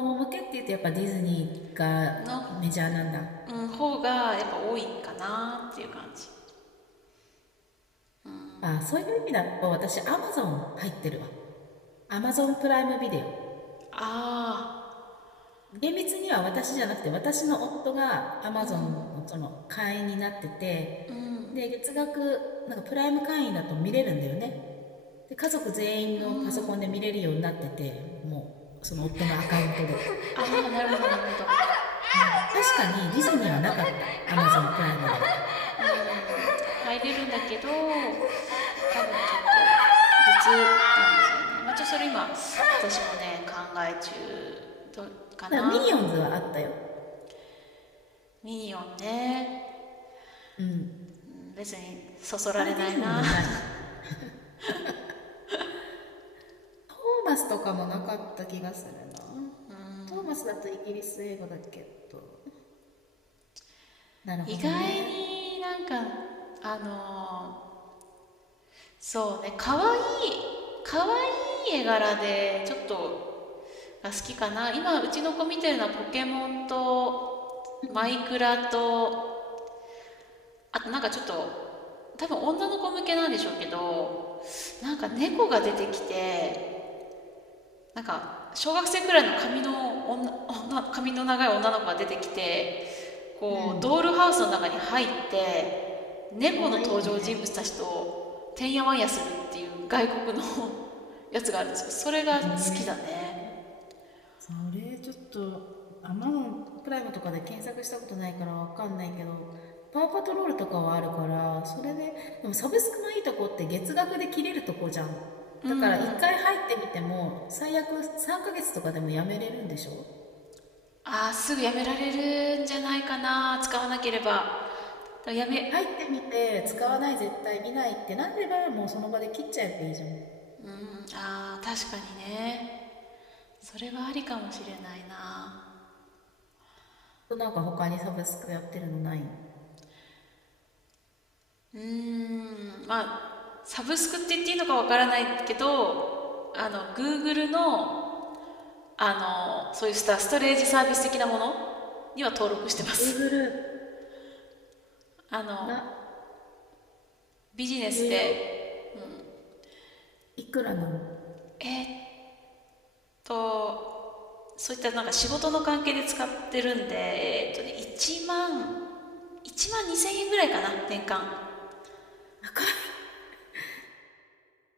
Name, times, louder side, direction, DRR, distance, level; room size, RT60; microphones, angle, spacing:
voice 1, 0.0-2.1 2.5-3.3 8.6-11.3 12.1-13.3 15.7-20.9 21.5-24.5 25.4-28.5 28.8-30.0 32.1-35.3 45.5-46.7 50.6-50.9 52.6-53.5 54.0-54.3 54.7-54.9 55.7-55.9 56.9-59.6 60.1-61.8 64.2-65.1 77.8-78.1 93.5-93.8 96.5-97.3 102.4-102.9 103.4-103.5 104.5-105.6 106.0-106.6 106.8-109.4 109.9-115.2 115.8-120.0 125.7-130.2 137.3-139.3 153.0-153.5 155.6-155.8 157.9-158.4 160.5-161.1 172.4-172.9 173.5-173.9, left 4 dB, 35° left, 4 dB, 0.9 m, -30 dB
voice 2, 3.5-6.3 8.2-8.6 13.9-14.7 18.6-19.0 21.1-21.5 26.2-26.7 30.4-31.5 35.8-39.7 40.2-40.7 41.0-44.6 44.9-45.1 45.4-45.9 48.4-49.5 50.2-50.5 51.3-53.6 54.6-54.8 55.5-55.7 59.7-60.4 64.5-66.1 66.6-67.5 68.7-70.4 70.8-73.1 73.7-77.1 77.9-79.1 79.9-80.1 80.9-81.5 82.2-84.1 84.4-86.6 88.0-88.2 88.5-95.7 96.3-98.0 98.6-100.7 101.3-103.3 115.6-116.2 121.0-124.9 125.3-125.6 126.6-127.0 130.6-132.6 133.6-135.5 141.7-143.1 143.7-145.9 146.5-147.9 149.0-151.5 152.1-153.1 155.3-155.7 157.5-158.3 158.9-159.2 159.7-159.9 161.6-161.8 163.3-163.7 164.6-168.7 169.6-171.2, left 1 dB, ahead, -1 dB, 2.4 m, -29 dB
Gasp, 28.9-41.3 41.7-42.3 42.5-43.2, left 6 dB, 90° left, 1.2 m, -24 dB
15.5 x 8.7 x 8.5 m, 3.0 s
cardioid pair, 90°, 30 cm